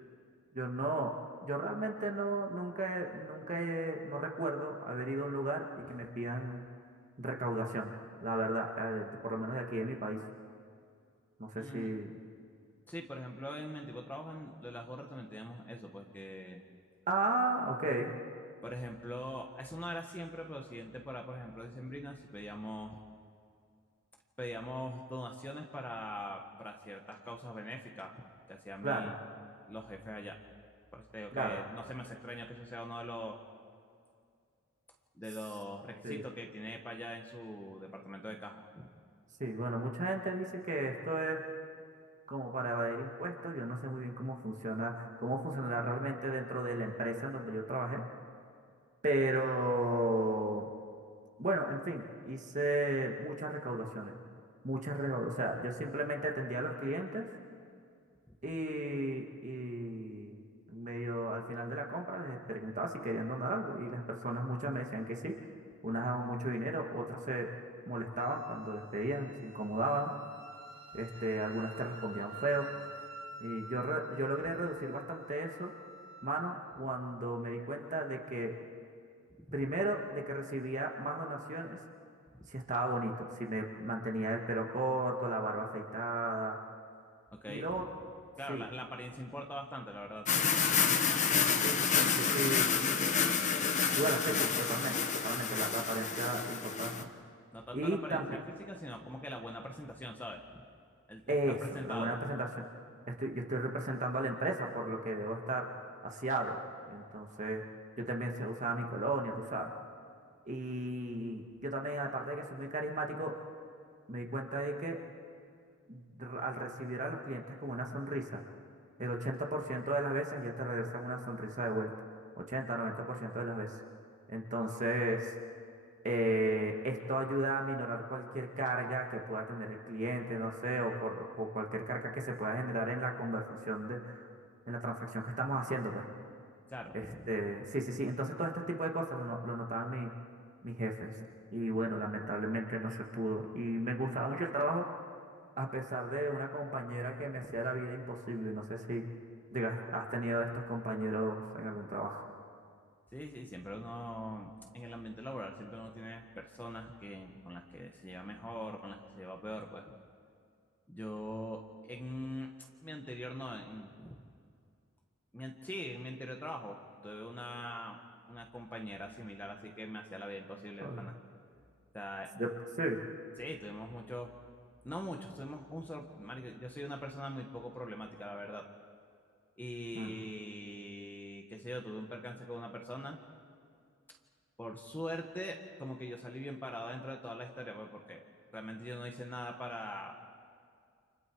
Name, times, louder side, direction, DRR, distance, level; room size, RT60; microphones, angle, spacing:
voice 1, 0.5-1.1 1.4-6.6 7.2-10.2 11.4-12.1 17.1-18.1 28.8-29.1 31.3-31.6 36.0-36.2 39.4-41.4 42.3-48.0 49.0-50.7 51.4-54.1 54.6-57.3 58.4-60.4 60.7-65.4 65.8-67.5 67.9-70.1 70.9-72.7 73.4-75.7 76.2-78.6 79.5-81.8 82.5-86.6 87.5-87.8 88.5-88.7 91.6-92.7 94.0-97.1 97.7-98.4 101.3-102.6 103.1-105.7 106.0-106.6 106.9-107.6 108.0-109.7 110.5-113.4 114.1-115.0 115.9-118.4 119.0-121.9 122.4-123.7 124.3-125.3 126.0-134.3 134.7-136.1 136.9-140.1 140.6-141.1 141.5-145.0 145.6-149.1 149.5-152.3 170.8-171.0 172.4-172.5 172.8-173.0 180.0-180.2, right 1 dB, 35° right, 2 dB, 1.9 m, -35 dB
voice 2, 11.6-11.9 12.9-16.6 18.6-23.0 24.4-28.1 28.5-29.2 29.7-30.4 30.9-33.4 35.1-38.9 58.3-58.4 79.4-79.5 87.3-87.8 88.4-90.3 97.5-98.4 98.7-100.4 101.1-102.1 136.7-137.3 147.4-147.5 153.1-159.9 160.9-162.5 162.8-164.2 165.3-168.0 168.3-171.1 171.9-172.3 173.4-174.3 174.8-178.6 179.6-183.2 184.6-188.2 188.5-190.1, equal, 10° left, 2 dB, 1.5 m, -43 dB
Wind instrument woodwind instrument, 68.1-76.3, right 2 dB, 50° right, 5.0 m, -50 dB
Steam train sound effect, 90.3-97.0, left 6 dB, 35° left, 1.2 m, -29 dB
30.0 x 28.5 x 4.7 m, 2.2 s
head